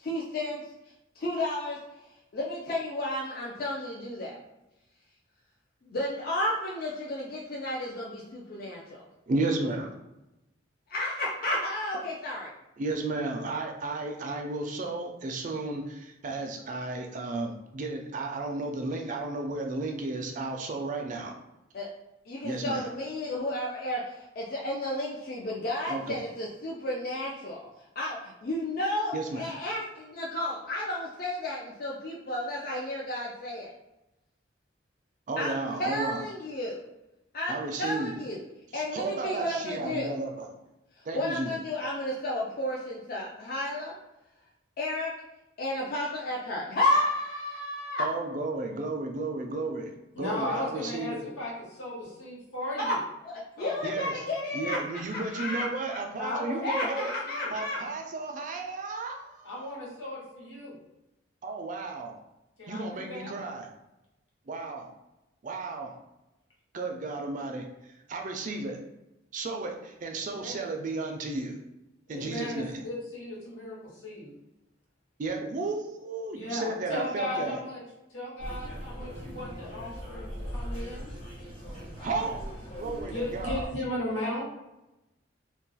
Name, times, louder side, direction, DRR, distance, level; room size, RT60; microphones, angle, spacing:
voice 1, 0.0-0.6 1.2-1.8 2.3-4.4 5.8-9.0 10.9-12.5 21.7-21.9 22.3-27.7 28.0-33.7 35.4-36.8 37.3-38.4 38.7-40.2 41.1-43.9 44.8-45.1 45.6-48.0 52.7-52.9 53.2-54.8 55.1-55.7 56.6-57.8, left 1 dB, 50° left, -4 dB, 0.4 m, -32 dB
voice 2, 9.3-9.9 12.8-21.3 22.4-22.9 25.9-26.2 29.1-29.4 35.3-36.2 37.5-38.1 38.7-40.5 41.1-41.6 48.0-51.2 53.8-54.2 54.5-57.1 57.5-59.8 61.4-62.1 62.7-63.7 64.5-64.9 65.4-65.9 66.7-68.8 69.3-71.6 72.1-72.8 75.2-77.6 82.0-82.5 82.8-83.7, right 3 dB, 40° right, 3 dB, 0.4 m, -33 dB
voice 3, 50.1-53.0 53.6-54.2 56.2-57.5 59.4-60.7 62.6-63.3 70.2-70.6 72.1-74.3 76.3-77.8 78.1-81.1 83.0-84.5, left 1 dB, 80° left, -6 dB, 1.3 m, -36 dB
sound 1, 78.4-83.7, equal, 30° left, 0.9 m, -39 dB
2.3 x 2.2 x 3.9 m, 0.94 s
head